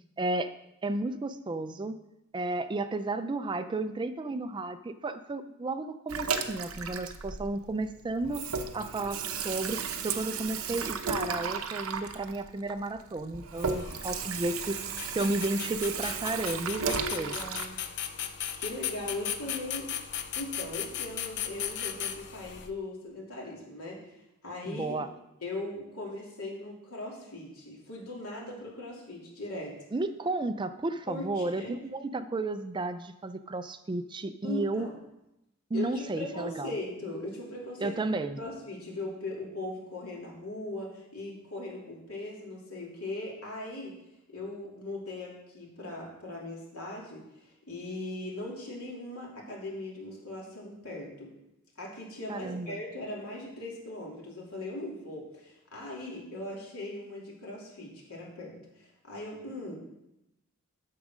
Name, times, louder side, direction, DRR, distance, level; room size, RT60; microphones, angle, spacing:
voice 1, 0.2-0.5 0.8-2.0 2.3-8.4 8.7-14.8 15.2-17.3 24.7-25.1 29.9-34.9 35.7-36.7 37.8-38.4 52.3-52.8, right 2 dB, 20° right, 11 dB, 0.4 m, -33 dB
Water tap faucet / Sink (filling or washing), 6.1-7.9 8.2-17.7, right 6 dB, 75° right, 0.8 m, -34 dB
sound 1, 13.5-22.7, left 9 dB, 55° left, 0.6 m, -37 dB
voice 2, 17.1-17.8 18.2-19.9 20.4-24.0 24.4-25.0 25.4-29.7 31.1-31.8 34.4-34.9 35.7-38.0 38.4-43.9 44.3-51.3 51.8-59.7, left 2 dB, 85° left, -3 dB, 2.9 m, -39 dB
8.5 x 6.4 x 6.1 m, 0.87 s
head